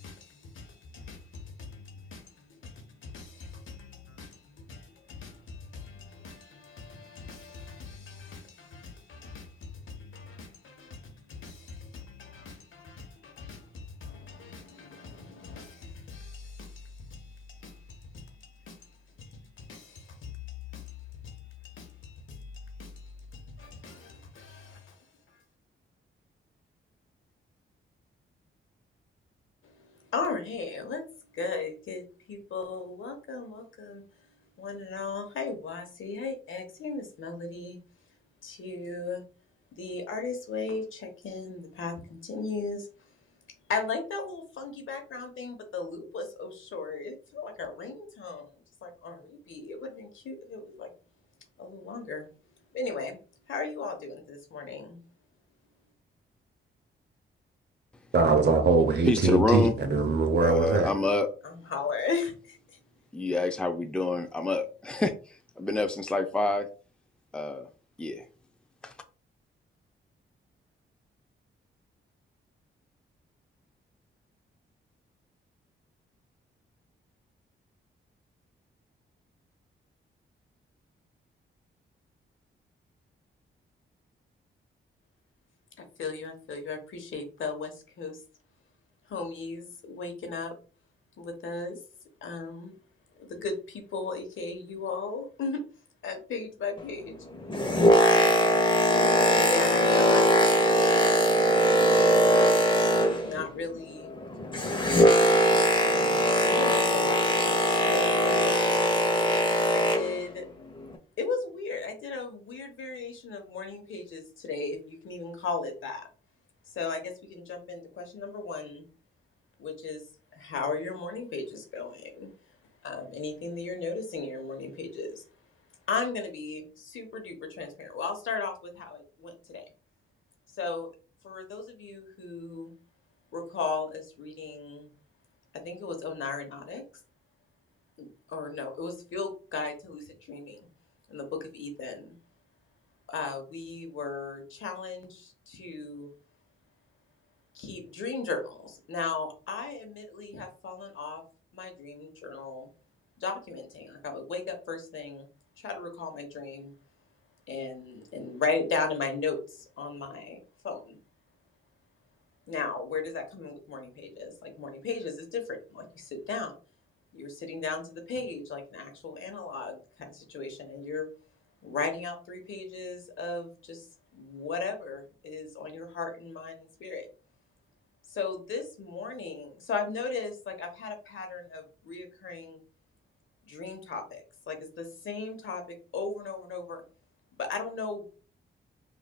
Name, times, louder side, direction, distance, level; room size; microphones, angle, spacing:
voice 1, 0.0-18.9 19.2-21.0 21.2-25.0 29.6-31.0 31.3-34.0 34.6-37.8 38.4-39.2 39.7-42.9 43.7-48.5 48.8-50.9 51.6-52.3 52.7-53.2 53.5-55.0 61.4-62.6 86.0-88.2 89.1-90.5 91.2-91.8 92.2-92.7 93.1-95.6 96.0-97.1 98.0-98.6 99.4-101.0 103.2-104.1 105.8-108.7 109.7-110.4 111.2-116.1 116.7-118.8 119.6-120.0 120.3-122.3 122.8-125.2 125.9-129.6 130.6-130.9 131.2-132.7 133.3-134.9 135.6-136.8 138.0-140.7 141.1-142.2 143.1-146.1 147.5-151.2 151.5-152.7 153.2-155.3 155.6-156.7 157.5-161.0 162.5-166.5 167.1-171.1 171.6-173.9 174.1-177.1 178.1-182.6 183.4-186.8 187.4-188.0, left 4 dB, 70° left, 1.1 m, -37 dB
voice 2, 58.1-60.9, right 4 dB, 55° right, 0.8 m, -22 dB
voice 3, 59.1-59.8 60.4-61.3 63.1-66.7 67.3-67.7 68.0-68.2 68.8-68.9, left 2 dB, 5° left, 0.4 m, -27 dB
Boat Water vehicle, 97.3-103.5 103.7-110.2 110.8-111.0, equal, 25° left, 0.8 m, -22 dB
5.3 x 2.5 x 2.2 m
cardioid pair, 85°, 21 cm